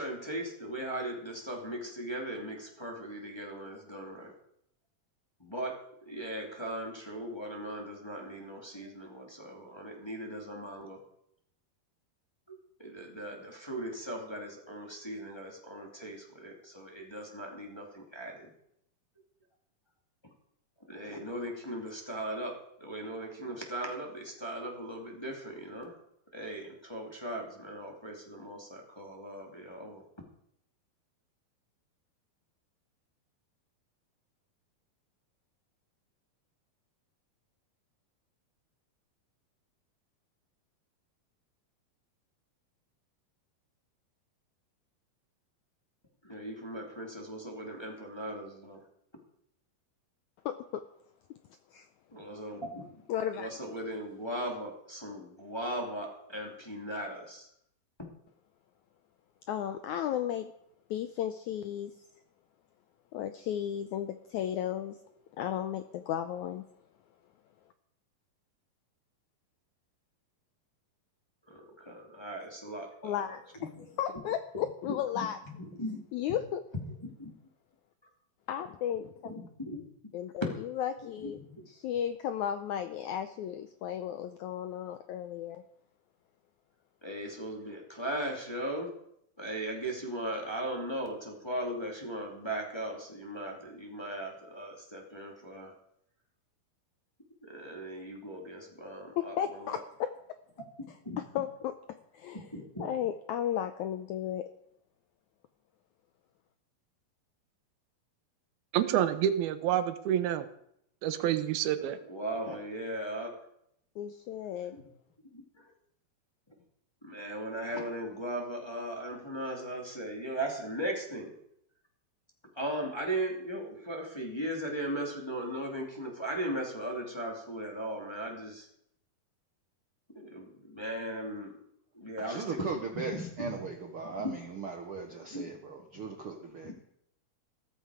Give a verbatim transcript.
And taste the way how the, the stuff mixed together, it mixes perfectly together when it's done right. But yeah, con true, watermelon does not need no seasoning whatsoever on it. Neither does a mango. The, the, the fruit itself got its own seasoning, got its own taste with it, so it does not need nothing added. Hey, Northern Kingdom just style it up. The way Northern Kingdom style it up, they style it up a little bit different, you know? Hey, twelve tribes, man, all praise to the Most High, call Allah, be all. Yeah, you from my princess, what's up with them empanadas, you know? What's up? What about What's up with them guava, some guava empanadas? Um, I only make beef and cheese, or cheese and potatoes. I don't make the guava ones. Okay, alright, it's a lot. A lot. A lot. You, I think, you lucky she didn't come off mic and ask you to explain what was going on earlier. Hey, it's supposed to be a clash, yo. Hey, I guess you want, I don't know, Tafar looks like she want to back out, so you might have to, you might have to uh, step in for her. And then you go against um, I, I'm not going to do it. I'm trying to get me a guava tree now. That's crazy you said that. Guava, yeah. You should. Man, when I had one of them guava uh, empanadas, I said, yo, that's the next thing. Um, I didn't, yo, for, for years I didn't mess with no Northern Kingdom food. I didn't mess with other tribes' food at all, man. I just, man, yeah. Judah cooked the best anyway, goodbye. I mean, no matter what I just said, bro. Judah cooked the best.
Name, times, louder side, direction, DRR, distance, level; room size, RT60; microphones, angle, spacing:
voice 1, 0.0-4.3 5.4-11.0 12.5-18.5 20.9-25.9 26.3-30.0 46.2-48.8 52.1-53.0 53.4-57.5 58.0-58.1 71.5-73.2 74.5-74.9 75.5-76.0 77.0-77.3 79.2-79.8 81.2-81.7 87.0-88.9 89.4-95.7 97.4-99.8 100.8-101.2 102.5-102.9 111.8-113.3 115.3-115.4 117.0-121.3 122.6-128.7 130.1-131.6 131.9-132.6 133.1-133.2 134.2-134.3 135.3-135.5, right 1 dB, 10° left, -1 dB, 1.9 m, -38 dB
voice 2, 50.5-50.8 51.7-51.9 53.1-53.5 59.5-60.5 60.9-61.9 63.1-65.0 65.4-66.6 73.0-75.4 76.1-76.6 78.5-79.1 80.1-85.6 99.2-100.1 101.2-101.7 102.1-102.4 102.8-104.5 114.0-114.8, left 10 dB, 85° left, 9 dB, 1.7 m, -34 dB
voice 3, 108.7-110.5 111.0-112.0, right 10 dB, 90° right, 11 dB, 2.9 m, -28 dB
voice 4, 132.2-136.7, right 4 dB, 65° right, 3 dB, 1.4 m, -38 dB
16.0 x 14.0 x 4.9 m, 0.75 s
omnidirectional pair, 4.2 m